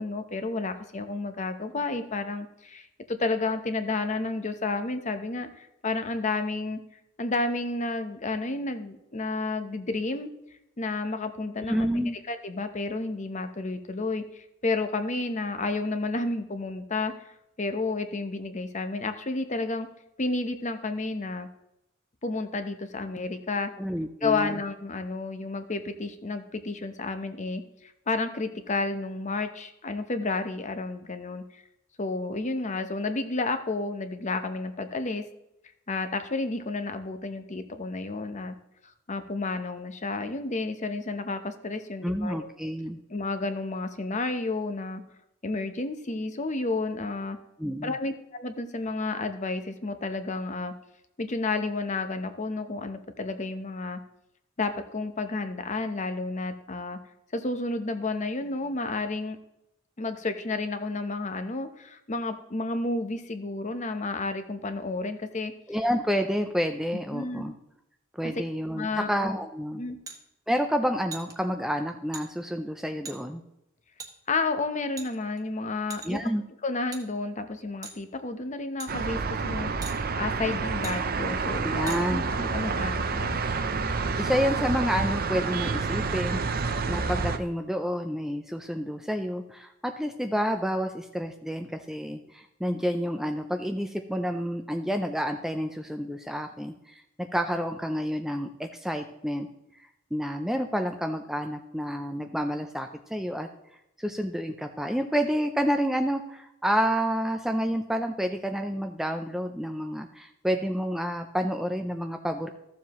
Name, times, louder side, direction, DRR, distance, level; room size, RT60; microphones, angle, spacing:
voice 1, 0.0-6.8 7.2-10.3 10.8-11.9 12.3-19.9 20.2-21.5 22.2-23.7 24.2-31.6 32.0-35.2 35.9-38.6 39.1-42.5 43.1-45.0 45.4-47.4 47.8-50.7 51.2-54.0 54.6-57.0 57.3-59.4 60.0-65.5 67.1-67.5 68.2-68.3 68.7-69.1 69.7-70.0 74.3-76.2 76.6-83.4, left 3 dB, 35° left, 9 dB, 0.8 m, -31 dB
voice 2, 11.7-12.1 23.8-24.6 42.0-43.0 47.6-47.9 65.7-67.5 68.2-69.8 70.5-73.4 76.0-76.4 81.6-82.2 84.2-99.5 100.1-103.5 104.0-112.5, equal, ahead, 6 dB, 0.4 m, -29 dB
sound 1, 70.1-70.2 71.1-71.3 72.1-72.3 73.1-73.2 74.0-74.1 75.0-75.4 75.9-76.3 76.9-77.0 77.8-78.0 78.8-78.9 79.8-80.0 80.8-81.0 81.9-82.0, right 4 dB, 20° right, 1.3 m, -40 dB
Plaza Castilla boulevard, 78.9-87.4, right 4 dB, 50° right, 0.6 m, -29 dB
14.5 x 7.2 x 3.0 m, 0.85 s
head